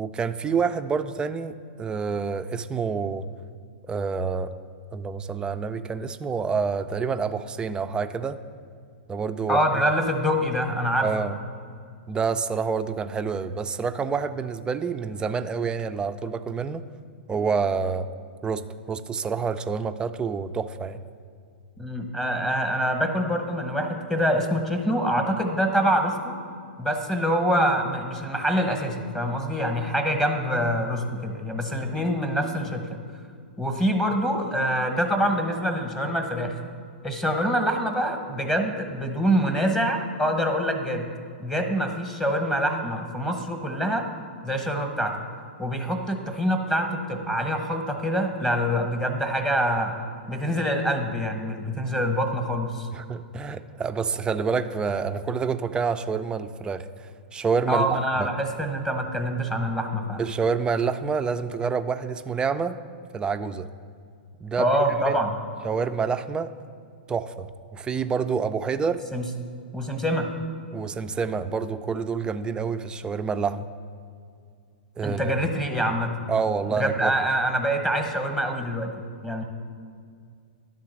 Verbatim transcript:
وكان في واحد برضو تاني آه اسمه آه اللهم صل على النبي، كان اسمه آه تقريبا ابو حسين او حاجه كده. ده برضو اه، ده ده اللي في الدقي ده، انا عارفه. اه ده الصراحه برضو كان حلو قوي، بس رقم واحد بالنسبه لي من زمان قوي يعني اللي على طول باكل منه هو روستو. روستو الصراحه الشاورما بتاعته تحفه يعني. مم. آه، آه، انا باكل برضو من واحد كده اسمه تشيكنو، اعتقد ده تبع روستو، بس اللي هو م- مش المحل الاساسي، فاهم قصدي؟ يعني حاجه جنب آه، روستو كده يعني، بس الاتنين من نفس الشركه. وفي برضو آه، ده طبعا بالنسبه للشاورما الفراخ. الشاورما اللحمه بقى بجد بدون منازع اقدر اقول لك جد جد مفيش شاورما لحمه في مصر كلها زي الشاورما بتاعته. وبيحط الطحينه بتاعته بتبقى عليها خلطه كده، لا لا لا، بجد حاجه بتنزل القلب يعني، مش بتنزل البطن خالص. لا بس خلي بالك، ف- انا كل ده كنت بتكلم على الشاورما الفراخ. الشاورما اه، ما انا اللحمه، لاحظت ان انت ما اتكلمتش عن اللحمه فعلا. الشاورما اللحمه لازم تجرب واحد اسمه نعمه في العجوزه. ده اه بيعمل طبعا. شاورما لحمه تحفه. وفي برضو ابو حيدر سمس وسمسمه. وسمسمة برضو، كل دول جامدين قوي في الشاورما اللحمه. انت اه. جريت ريقي عامه. آه والله بجد، انا جوعت. انا أنا بقيت عايز شاورما قوي دلوقتي يعني.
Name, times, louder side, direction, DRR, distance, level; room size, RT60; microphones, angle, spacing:
voice 1, 0.0-3.3 3.9-4.5 4.9-8.4 9.1-9.6 11.0-11.4 12.1-16.9 17.3-18.1 18.4-21.0 52.9-56.9 57.3-58.3 60.2-62.8 63.1-63.7 64.4-64.8 65.1-65.2 65.6-66.5 67.1-69.0 70.7-73.7 75.0-75.3 76.3-77.1, right 5 dB, 15° right, 10 dB, 0.4 m, -27 dB
voice 2, 9.5-11.1 21.8-26.4 26.8-32.9 33.6-36.5 37.0-41.1 41.4-44.1 44.4-45.2 45.6-49.9 50.3-52.9 57.7-60.3 64.6-65.4 69.1-69.3 69.7-70.3 75.0-76.1 76.8-78.9 79.2-79.4, equal, 10° left, 4 dB, 0.9 m, -25 dB
11.0 x 3.9 x 6.3 m, 2.2 s
figure-of-eight pair, 110°, 6 cm